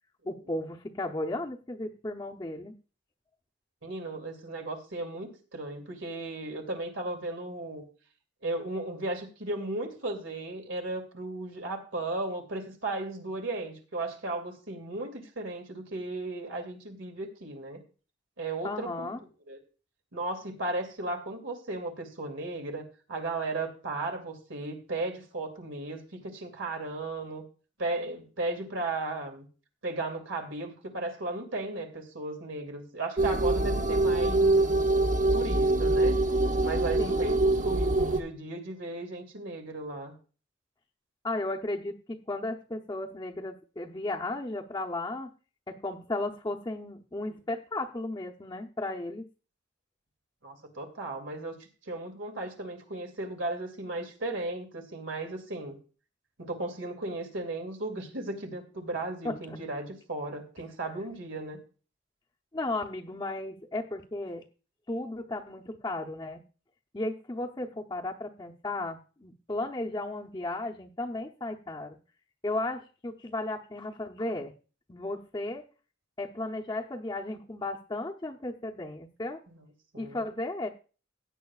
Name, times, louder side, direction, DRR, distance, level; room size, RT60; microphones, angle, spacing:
voice 1, 0.2-2.7 18.6-19.2 37.0-37.4 41.2-45.3 45.7-49.3 59.2-59.6 62.5-64.4 64.9-66.4 66.9-72.0 72.4-74.5 74.9-75.6 76.2-79.4 80.0-80.7, left 2 dB, 20° left, -3 dB, 0.8 m, -35 dB
voice 2, 3.8-7.8 8.4-17.8 18.4-19.1 19.5-19.6 20.1-27.4 27.8-29.5 29.8-34.8 35.3-36.2 36.6-40.1 50.4-51.6 51.9-55.8 56.4-61.6 79.5-79.6 79.9-80.2, right 2 dB, 85° right, 3 dB, 2.6 m, -35 dB
sound 1, 33.2-38.2, right 2 dB, 40° right, 0.8 m, -24 dB
16.5 x 9.0 x 2.4 m, 0.36 s
head